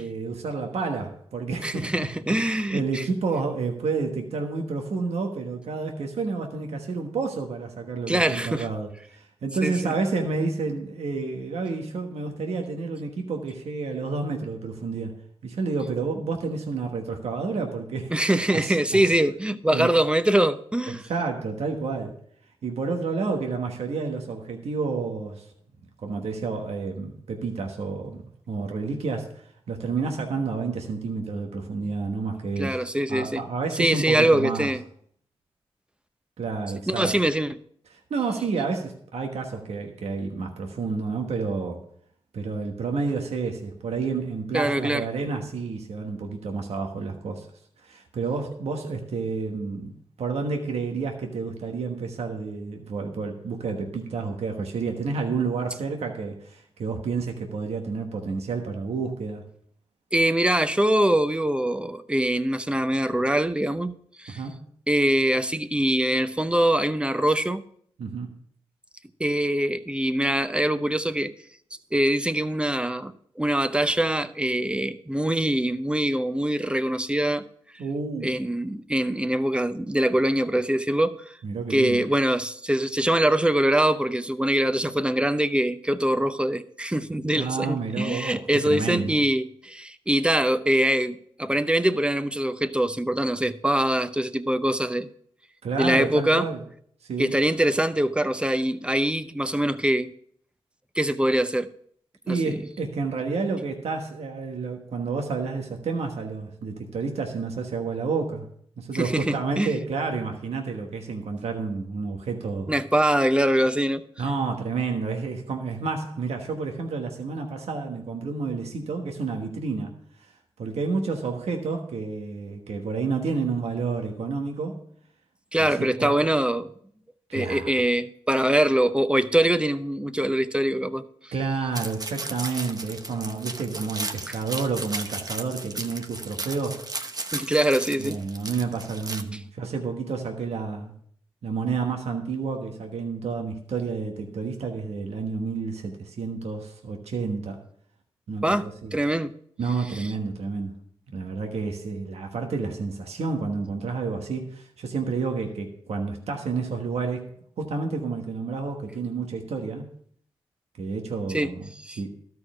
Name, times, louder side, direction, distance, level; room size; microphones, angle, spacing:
voice 1, 0.0-15.1 15.4-19.1 19.7-19.9 21.1-22.1 22.6-25.4 26.0-28.2 28.5-34.7 36.4-37.1 37.9-41.8 42.3-47.5 47.8-59.4 64.3-64.6 68.0-68.3 77.8-78.3 81.4-82.0 87.3-89.1 95.6-96.6 97.0-97.3 102.3-108.5 108.8-112.7 114.2-119.9 120.2-120.3 120.6-124.8 125.6-126.3 127.3-127.8 131.3-136.8 138.0-140.9 141.4-147.6 148.3-148.9 149.6-150.7 151.1-157.3 157.6-159.9 160.8-162.1, right 4 dB, 75° right, 1.3 m, -30 dB
voice 2, 1.6-3.0 8.1-8.7 9.6-9.9 18.1-21.0 32.6-33.4 33.8-34.8 36.9-37.6 44.5-45.0 60.1-64.4 64.9-67.6 69.2-71.3 71.9-77.4 78.2-81.2 81.7-95.1 95.8-96.5 97.2-100.1 101.0-101.7 102.3-102.6 108.9-109.7 112.7-114.0 125.5-126.7 127.3-131.3 134.3-134.4 137.3-138.2 148.4-149.3 161.3-161.5 161.8-162.0, right 1 dB, 10° right, 0.7 m, -23 dB
sound 1, 131.7-139.2, right 3 dB, 35° right, 1.0 m, -35 dB
12.5 x 4.8 x 6.1 m
cardioid pair, 55°, 11 cm